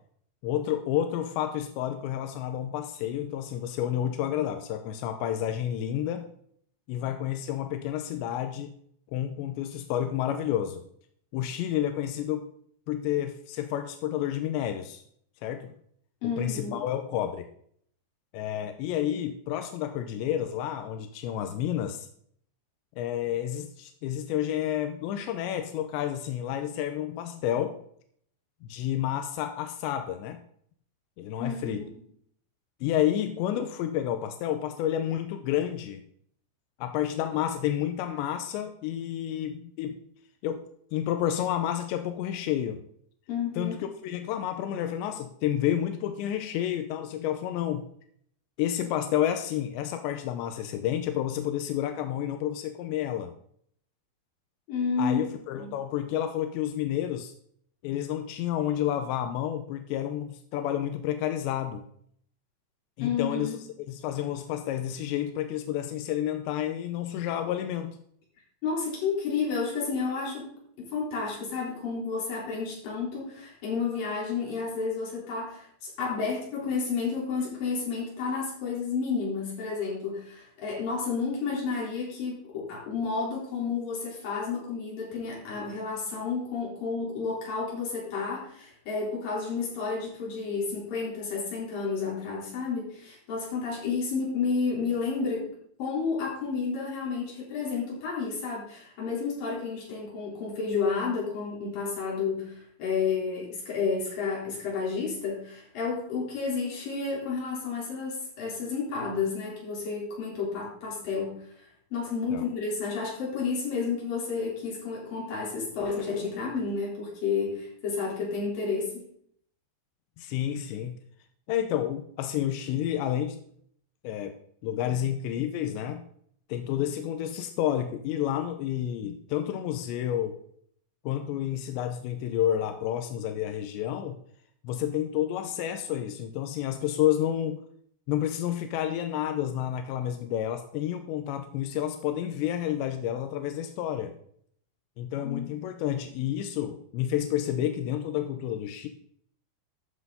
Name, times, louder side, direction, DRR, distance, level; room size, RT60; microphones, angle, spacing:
voice 1, 0.4-6.2 6.9-8.7 9.1-10.8 11.3-12.5 12.9-15.0 15.4-15.7 16.2-17.5 18.3-22.1 23.0-27.8 28.6-30.4 31.2-31.8 32.8-36.0 36.8-40.0 40.4-40.6 40.9-42.8 43.6-47.9 48.6-53.3 55.0-57.3 57.8-61.8 63.0-63.6 63.9-68.0 112.3-112.4 120.2-121.0 121.5-123.4 124.0-124.4 124.6-126.0 126.5-130.4 131.0-134.2 134.6-137.6 138.1-144.1 145.0-148.9, left 11 dB, 90° left, 7 dB, 3.0 m, -30 dB
voice 2, 16.2-16.9 31.4-31.9 43.3-43.8 54.7-55.2 55.6-55.7 63.0-63.6 68.6-70.5 70.8-95.5 95.8-111.3 111.9-119.1 145.2-145.5, left 5 dB, 50° left, -4 dB, 5.3 m, -31 dB
13.0 x 8.2 x 3.9 m, 0.63 s
omnidirectional pair, 5.2 m